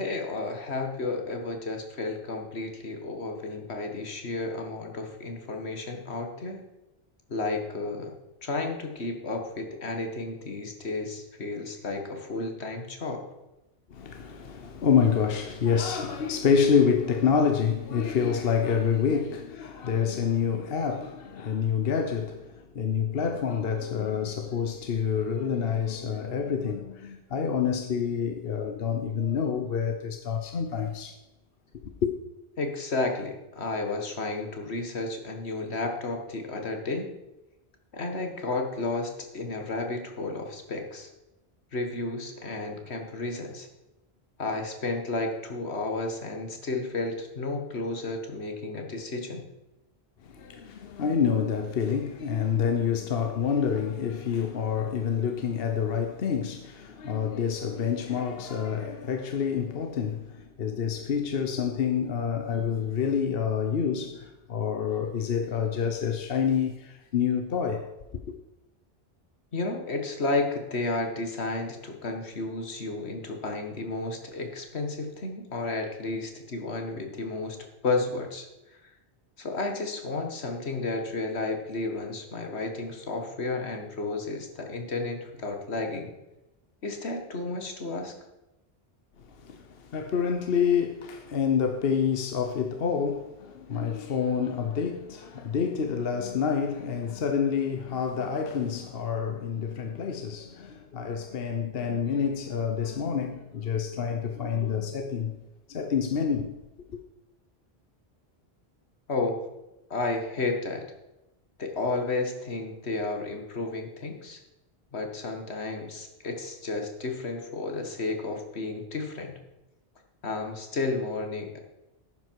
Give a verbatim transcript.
Hey, uh, have you ever just felt completely overwhelmed by the sheer amount of information out there? Like uh, trying to keep up with anything these days feels like a full time job. Oh my gosh, yes. Especially with technology, it feels like every week there's a new app, a new gadget, a new platform that's uh, supposed to revolutionize uh, everything. I honestly uh, don't even know where to start sometimes. Exactly. I was trying to research a new laptop the other day and I got lost in a rabbit hole of specs, reviews, and comparisons. I spent like two hours and still felt no closer to making a decision. I know that feeling, and then you start wondering if you are even looking at the right things. Are these benchmarks uh, actually important? Is this feature something uh, I will really uh, use, or is it uh, just a shiny new toy? You know, it's like they are designed to confuse you into buying the most expensive thing or at least the one with the most buzzwords. So I just want something that reliably runs my writing software and browses the internet without lagging. Is that too much to ask? Apparently, in the pace of it all, my phone update updated last night, and suddenly half the icons are in different places. I spent ten minutes uh, this morning just trying to find the setting settings menu. Oh, I hate that. They always think they are improving things, but sometimes it's just different for the sake of being different. I'm still mourning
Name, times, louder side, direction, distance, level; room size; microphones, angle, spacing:
voice 1, 0.0-6.6 7.3-8.1 8.4-13.2 32.6-37.1 37.9-41.1 41.7-43.7 44.4-49.4 69.5-77.6 77.8-78.5 78.8-78.9 79.4-86.1 86.8-88.1 109.1-109.4 109.9-110.8 111.6-114.4 114.9-119.3 120.2-121.6, left 3 dB, 85° left, 2.0 m, -32 dB
voice 2, 13.9-31.2 32.0-32.1 50.2-67.9 89.3-105.3 105.7-106.5, left 7 dB, 65° left, 1.1 m, -27 dB
11.5 x 9.6 x 4.7 m
omnidirectional pair, 1.1 m